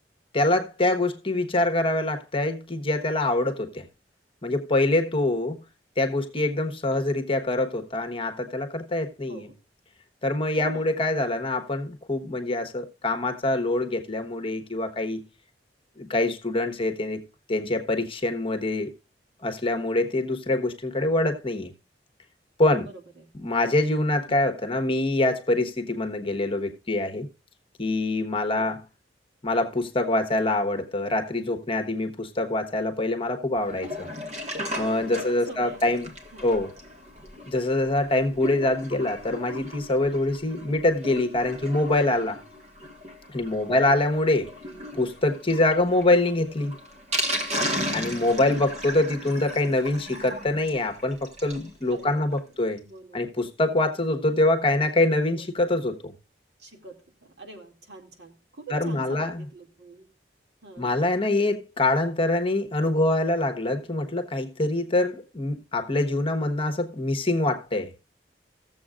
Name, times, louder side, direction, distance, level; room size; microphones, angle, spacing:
voice 1, 0.3-3.8 4.4-5.6 6.0-9.5 10.2-15.2 16.0-17.2 17.5-18.9 19.4-21.7 22.6-22.9 23.4-27.3 27.8-28.8 29.4-34.1 34.7-36.1 36.4-36.7 37.5-42.4 43.3-44.5 45.0-46.7 47.9-52.8 53.1-56.1 58.7-59.4 60.8-67.9, left 2 dB, 30° left, 1.2 m, -25 dB
voice 2, 10.6-10.9 22.8-23.3 24.3-24.5 28.5-28.7 35.2-36.5 43.7-44.1 45.9-46.2 51.9-52.3 52.8-53.2 55.3-55.5 56.6-60.1 60.6-60.9, right 3 dB, 70° right, 2.3 m, -44 dB
Sink (filling or washing), 33.7-51.7 52.0-52.1 52.3-52.4 52.8-52.9, equal, 40° right, 1.6 m, -36 dB
17.0 x 7.4 x 2.4 m
head